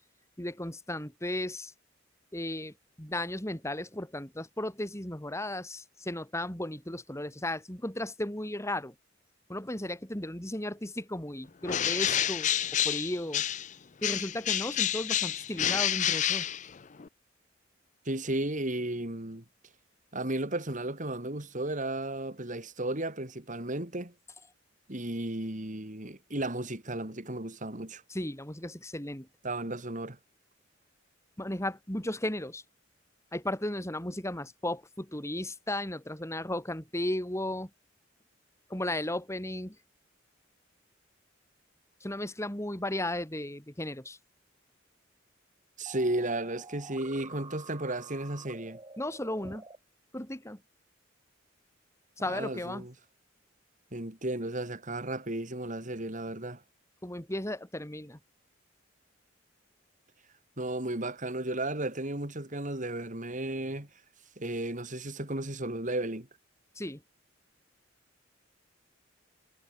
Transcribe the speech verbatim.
y de constantes eh, daños mentales por tantas prótesis mejoradas, se notan bonitos los colores. O sea, es un contraste muy raro. Uno pensaría que tendría un diseño artístico muy grotesco o frío, y resulta que no, son todos bastante estilizados entre eso. Sí, sí, y mm, a mí en lo personal lo que más me gustó era pues la historia principalmente y, y la música, la música me gustaba mucho, Sí, la música es excelente. la banda sonora. Maneja muchos géneros. Hay partes donde suena música más pop futurista, en otras suena rock antiguo, como la del opening. Es una mezcla muy variada de, de- de géneros. Sí, la verdad es que sí. ¿Y cuántas temporadas tiene esa serie? No solo una, cortica. Sabe a lo Ah, que va. eso entiendo, o sea, se acaba rapidísimo la serie, la verdad. Como empieza, termina. No, muy bacano. Yo la verdad he tenido muchas ganas de verme, eh, no sé si usted conoce Solo Leveling. Sí,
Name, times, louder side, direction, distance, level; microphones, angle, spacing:
voice 1, 0.4-1.7 2.3-8.9 9.5-13.4 14.0-16.5 28.1-29.3 31.4-32.6 33.3-37.7 38.7-39.7 42.0-44.2 49.0-49.6 50.1-50.6 52.2-52.9 57.0-58.2 66.7-67.0, left 1 dB, 15° left, 3.4 m, -35 dB
Bird, 11.6-13.7 14.0-17.1, left 10 dB, 40° left, 0.5 m, -29 dB
voice 2, 18.0-19.4 20.1-24.1 24.9-28.0 29.4-30.2 45.8-48.8 52.2-52.9 53.9-56.6 60.6-63.9 64.4-66.3, right 1 dB, 40° right, 3.5 m, -34 dB
sound 1, 45.9-49.8, right 3 dB, 25° right, 4.8 m, -49 dB
head